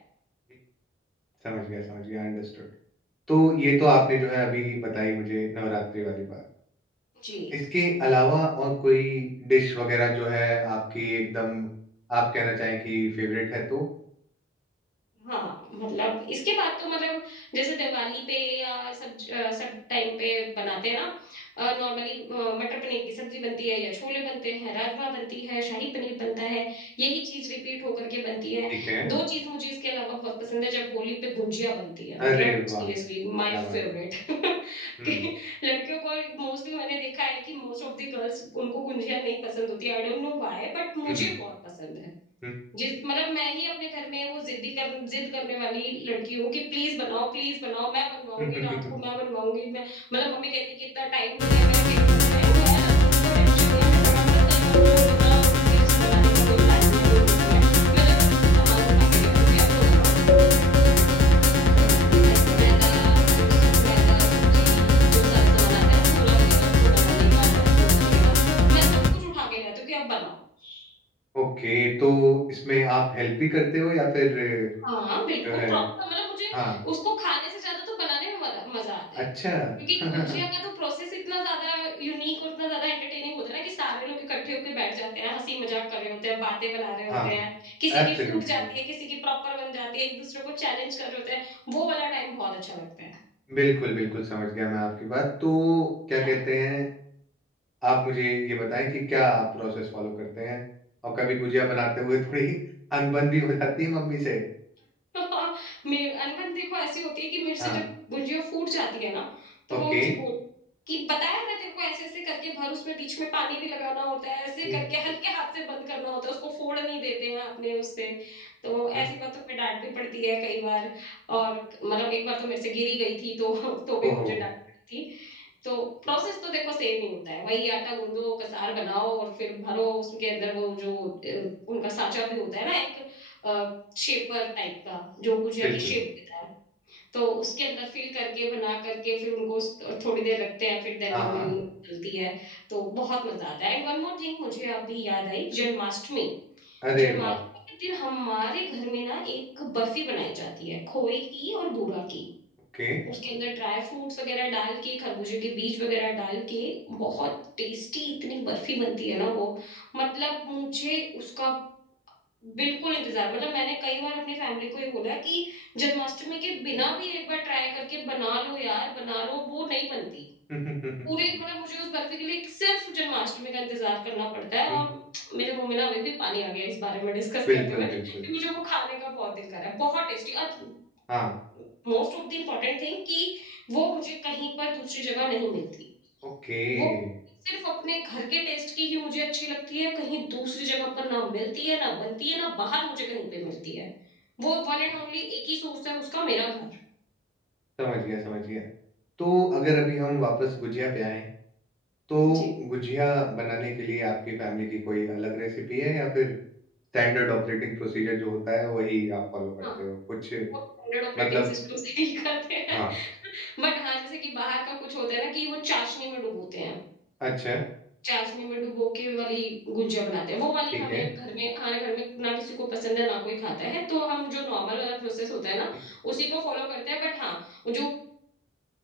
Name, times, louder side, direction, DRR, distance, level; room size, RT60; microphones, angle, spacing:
voice 1, 1.4-2.5 3.3-6.4 7.5-11.7 12.1-13.8 28.9-29.0 32.2-32.8 33.5-33.8 35.0-35.2 41.1-41.3 42.4-42.5 48.5-48.8 54.0-54.2 61.7-62.7 71.3-74.7 75.4-75.8 76.5-76.8 79.2-79.8 80.0-80.4 87.1-87.3 87.9-88.4 93.5-96.9 97.8-100.6 101.0-102.5 102.9-104.4 107.6-107.8 109.7-110.1 114.6-114.8 124.0-124.4 135.6-135.9 141.1-141.5 146.8-147.4 152.8-153.0 170.5-170.9 177.5-178.2 181.1-181.3 186.4-187.0 197.8-198.6 199.2-201.2 202.1-206.3 206.9-209.5 209.8-210.0 210.3-210.4 211.2-211.4 212.7-212.9 217.2-217.6 220.7-221.0, equal, ahead, -8 dB, 1.2 m, -26 dB
voice 2, 7.2-7.5 15.2-32.5 32.8-41.5 41.8-42.1 42.7-60.2 62.3-70.9 74.8-79.2 79.8-93.1 96.2-96.3 105.1-110.3 110.9-124.5 124.9-136.5 136.9-146.3 146.6-147.3 147.8-152.3 153.0-161.6 162.4-170.2 171.0-175.0 175.3-180.7 181.5-185.7 186.7-186.9 187.4-193.9 194.4-196.7 202.2-202.5 209.6-209.8 210.8-216.8 218.0-227.9, equal, 45° left, -4 dB, 1.5 m, -30 dB
sound 1, 51.4-69.1, left 1 dB, 90° left, 0.4 m, -18 dB
5.3 x 3.6 x 2.3 m, 0.63 s
head